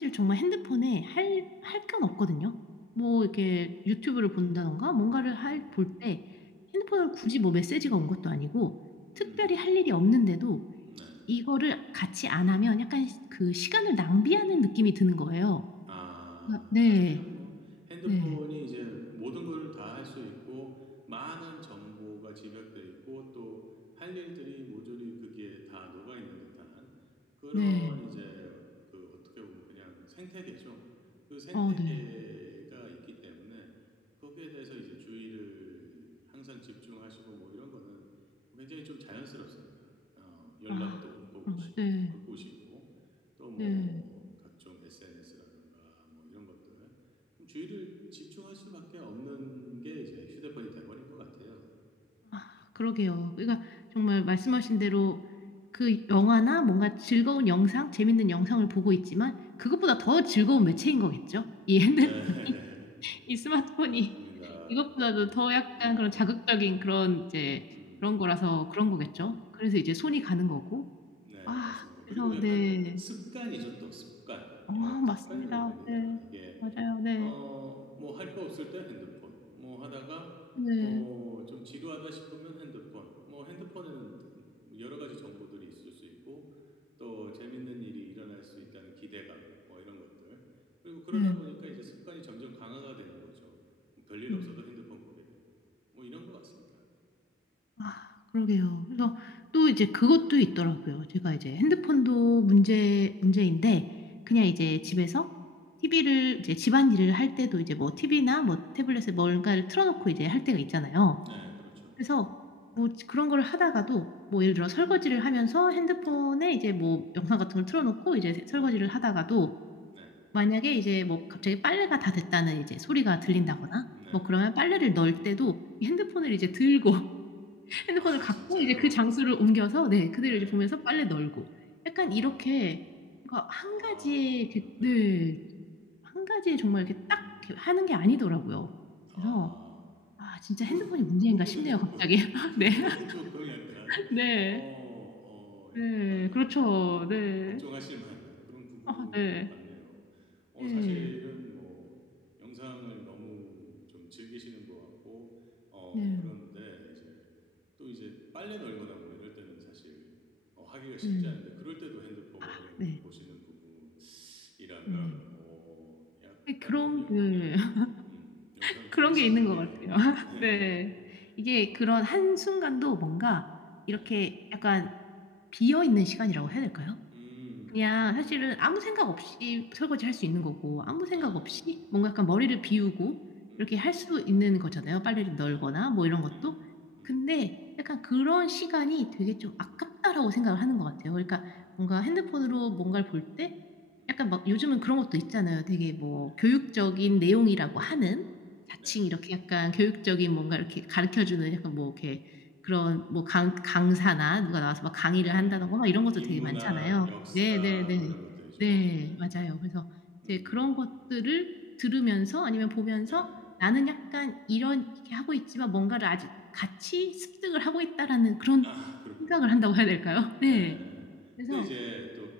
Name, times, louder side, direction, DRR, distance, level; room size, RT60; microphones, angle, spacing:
voice 1, 0.0-2.6 3.0-6.2 6.7-8.8 9.2-10.6 11.3-15.6 16.5-17.2 18.1-18.3 27.5-28.0 31.5-32.0 40.7-41.0 41.5-42.1 43.6-44.0 52.3-55.2 55.7-62.1 62.5-62.6 63.0-64.1 64.7-67.6 68.0-70.9 71.5-73.0 74.7-76.2 76.6-77.4 80.6-81.0 91.1-91.4 94.3-94.5 97.8-98.1 98.3-103.9 104.3-105.3 105.8-111.2 112.0-112.3 112.8-119.5 120.3-123.8 124.1-127.1 127.7-131.5 131.9-132.8 133.2-135.4 136.1-138.7 139.2-139.5 140.2-143.0 143.9-144.6 145.7-147.6 148.9-149.5 150.6-151.1 155.9-156.3 161.0-161.4 162.5-163.0 164.9-165.2 166.5-167.9 168.6-173.5 173.9-174.9 175.5-177.0 177.7-183.2 183.6-186.6 187.0-191.5 191.8-193.5 194.2-198.2 198.9-202.2 202.6-207.1 207.3-208.1 208.6-209.8 210.3-211.5 211.8-213.3 213.6-216.3 216.5-218.7 219.3-220.8 221.4-221.7, left 3 dB, 55° left, 17 dB, 0.5 m, -27 dB
voice 2, 5.4-5.9 6.9-7.0 9.1-9.6 10.9-11.2 15.9-23.6 24.0-26.9 27.4-28.6 28.9-30.8 31.3-33.7 34.2-38.0 38.5-39.9 40.1-41.7 42.1-42.8 43.4-46.9 47.4-51.7 62.0-62.9 63.4-65.4 65.8-66.2 67.7-68.4 69.1-69.5 71.2-72.6 73.0-74.5 74.7-76.8 77.2-80.3 80.8-86.4 87.0-90.4 90.8-93.5 94.1-95.4 95.9-96.8 111.2-112.4 114.6-114.7 116.0-116.2 118.5-119.0 119.9-120.2 123.2-124.5 125.1-125.3 126.2-126.3 128.0-129.0 130.3-130.8 132.0-132.7 133.7-135.0 136.5-137.1 139.1-139.8 140.6-140.9 141.2-142.1 142.5-147.1 147.5-152.0 152.4-155.3 155.7-157.3 157.8-160.1 160.6-166.3 166.6-167.6 168.1-169.8 170.2-170.6 171.2-171.9 173.9-174.1 177.1-178.4 181.1-181.5 183.5-183.9 185.4-185.7 186.3-186.5 187.0-187.2 189.5-189.7 191.5-191.9 194.0-194.2 196.2-196.4 198.8-199.0 205.2-205.6 206.0-209.2 210.2-210.7 213.0-213.3 218.6-219.5 220.4-222.3, right 1 dB, 30° right, 3 dB, 3.0 m, -46 dB
29.0 x 22.0 x 6.5 m, 2.2 s
head